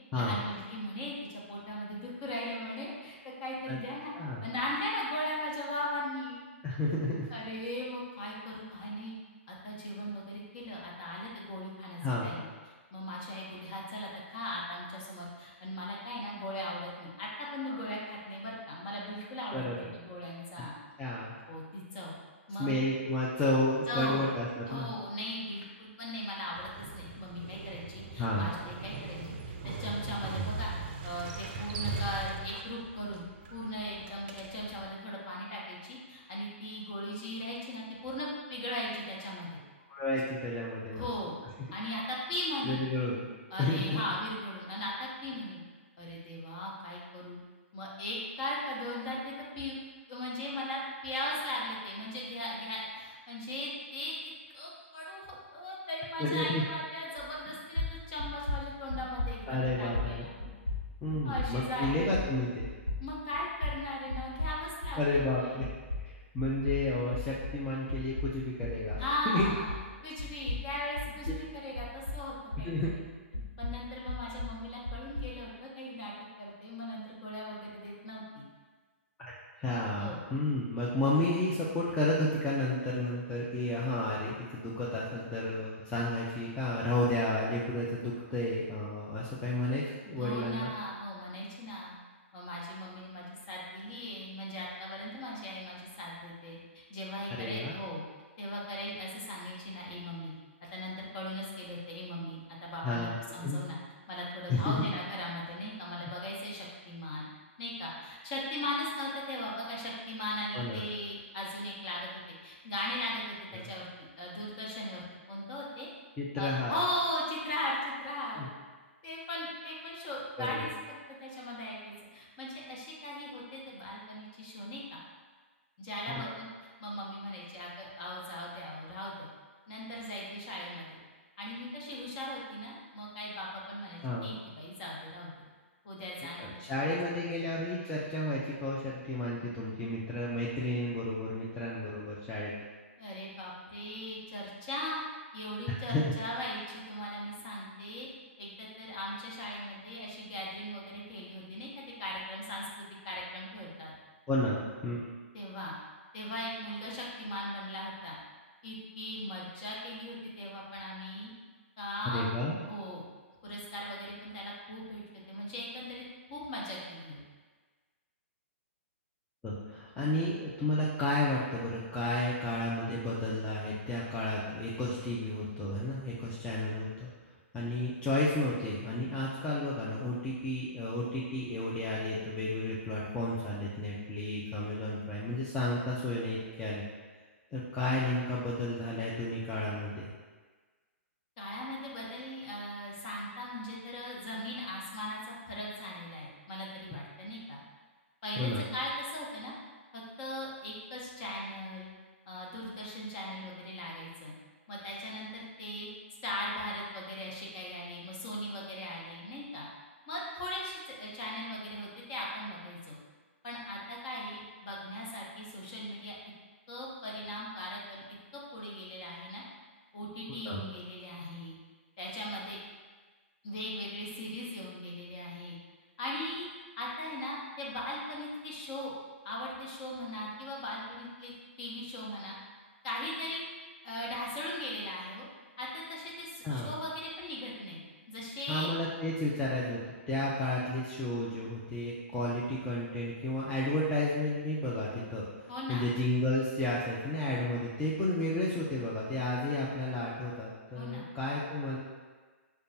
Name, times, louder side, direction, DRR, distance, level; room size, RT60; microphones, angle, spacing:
voice 1, 0.1-4.1 4.4-6.4 7.3-9.1 9.5-12.4 12.9-20.7 21.5-22.1 22.5-22.7 23.9-24.2 24.7-29.4 29.6-30.7 31.0-33.2 33.5-39.6 40.9-41.3 41.7-42.8 43.5-45.6 46.0-47.4 47.7-49.8 50.1-60.3 61.2-62.1 63.0-65.7 69.0-72.7 73.6-78.5 80.0-80.2 90.2-92.0 92.3-96.6 96.9-98.0 98.4-100.3 100.6-103.8 104.1-107.3 107.6-112.1 112.4-115.9 116.4-118.4 119.0-125.0 125.8-126.5 126.8-129.3 129.7-131.0 131.4-135.3 135.8-137.0 137.4-137.5 143.0-145.0 145.3-148.1 148.4-153.9 155.3-155.7 156.1-158.2 158.6-161.3 161.8-162.3 162.6-163.0 163.4-165.0 165.3-166.0 166.3-167.2 191.4-197.6 198.2-199.5 199.9-201.9 202.3-204.3 204.7-205.9 206.2-209.7 210.1-213.0 213.4-216.2 216.7-218.0 218.3-219.4 219.9-221.5 222.0-222.6 223.4-225.6 226.0-226.5 226.8-228.9 229.2-231.3 231.6-232.3 232.8-233.4 233.8-235.3 235.6-237.8 238.1-238.7 245.5-245.8 250.7-251.1, left 1 dB, 40° left, -3 dB, 1.1 m, -38 dB
voice 2, 4.1-4.5 6.6-7.3 12.0-12.3 17.7-17.8 19.5-19.8 20.6-20.7 21.0-21.3 22.6-24.9 28.2-28.5 39.9-41.1 42.6-43.3 43.6-44.0 56.2-56.6 59.5-60.3 61.0-62.7 65.0-65.7 66.0-69.0 69.3-69.5 71.3-71.4 72.6-73.0 79.2-79.3 79.6-90.7 97.3-97.8 102.8-103.6 104.5-104.9 106.0-106.1 110.5-110.8 113.5-113.7 116.2-116.7 118.4-118.5 120.4-120.6 126.1-126.2 134.0-134.3 136.4-142.5 145.7-146.1 154.3-155.1 162.1-162.6 169.4-177.1 177.5-186.8 187.5-190.1 198.4-198.6 220.3-220.6 236.4-236.7 238.5-245.2 245.7-251.8, left 1 dB, 15° left, -7 dB, 0.5 m, -32 dB
Motorcycle, 26.5-34.9, right 3 dB, 45° right, 0.4 m, -40 dB
Heartbeat Foley, 57.2-57.5 57.7-65.4 65.6-69.9 70.2-73.0 73.3-75.4, left 2 dB, 90° left, 1.2 m, -36 dB
6.4 x 2.3 x 2.7 m, 1.4 s
figure-of-eight pair, 125°, 7 cm